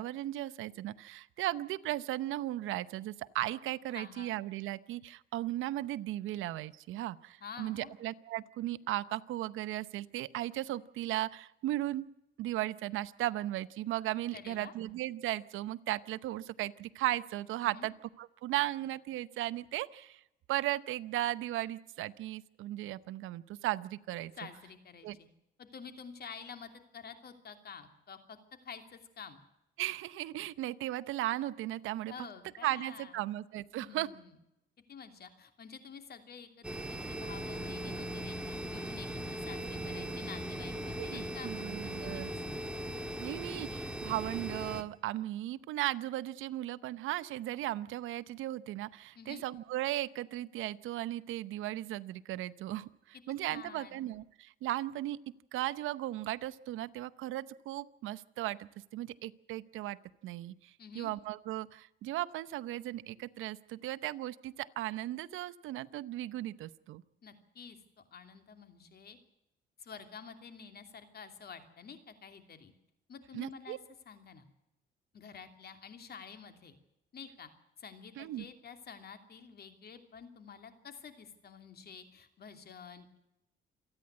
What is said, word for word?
वातावरण जे असायचं ना, ते अगदी प्रसन्न होऊन राहायचं. जसं आई काय हां, करायची हां. यावेळेला, की अंगणामध्ये दिवे लावायची हां. म्हणजे हां. आपल्या घरात कुणी आ काकू वगैरे असेल, ते आईच्या सोबतीला मिळून दिवाळीचा नाश्ता बनवायची. मग आम्ही अरे घरात वाह! लगेच जायचो. मग त्यातलं थोडंसं काहीतरी खायचं. तो हं, हातात हं. पकडून पुन्हा अंगणात यायचं आणि ते परत एकदा दिवाळीसाठी म्हणजे आपण काय म्हणतो साजरी करायचो. साजरी ते करायची. मग तुम्ही तुमच्या आईला मदत करत होता का? का फक्त खायचंच काम? नाही तेव्हा तर लहान होते ना, त्यामुळे हो फक्त का? खाण्याचं काम असायचं. हं, हं, हं. किती मज्जा! म्हणजे तुम्ही सगळे एकत्र तुमचे भाव-बहिणी वगैरे मिळून एकत्र साजरे करायचे, नातेवाईक वगैरे का फक्त तुम्हीच? बरोबर. नाही, नाही. भावंड, आम्ही पुन्हा आजूबाजूचे मुलं पण हां, शेजारी आमच्या वयाचे जे होते ना, हं, ते हं. सगळे एकत्रित यायचो आणि ते दिवाळी साजरी करायचो. किती म्हणजे आता बघा छान! ना, लहानपणी इतका जेव्हा गोंगाट असतो ना, तेव्हा खरंच खूप मस्त वाटत असते. म्हणजे एकटं-एकटं वाटत नाही हं, हं. किंवा मग अ, जेव्हा आपण सगळेजण एकत्र असतो, तेव्हा त्या गोष्टीचा आनंद जो असतो ना, तो द्विगुणित असतो. नक्कीच. तो आनंद म्हणजे स्वर्गामध्ये नेण्यासारखं असं वाटतं नाही का काहीतरी. मग तुम्ही मला नक्की असं सांगा ना, घरातल्या आणि शाळेमध्ये नाही का हं. संगीताचे त्या सणातील वेगळेपण तुम्हाला कसं दिसतं? म्हणजे भजन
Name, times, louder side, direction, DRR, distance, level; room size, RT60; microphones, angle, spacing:
voice 1, 0.0-12.1 12.4-20.2 20.5-24.3 25.0-25.2 29.8-32.3 32.6-34.1 41.0-42.3 43.2-55.2 55.5-60.0 60.2-67.0 73.3-73.8 78.2-78.4, right 15 dB, 90° right, 13 dB, 0.8 m, -36 dB
voice 2, 3.9-4.4 7.4-8.0 14.3-14.7 17.6-17.9 24.3-25.3 25.6-28.4 28.6-29.4 32.1-33.2 33.8-34.4 34.9-41.5 41.8-42.2 49.1-49.4 53.5-54.0 60.8-61.1 67.2-67.8 68.1-69.2 69.8-72.7 73.1-73.8 74.0-74.5 75.1-76.8 77.1-77.5 77.8-83.2, left 6 dB, 55° left, 8 dB, 2.9 m, -49 dB
sound 1, 36.6-44.8, equal, 5° right, 1.8 m, -39 dB
27.5 x 9.9 x 9.6 m, 0.87 s
cardioid pair, 90°, 20 cm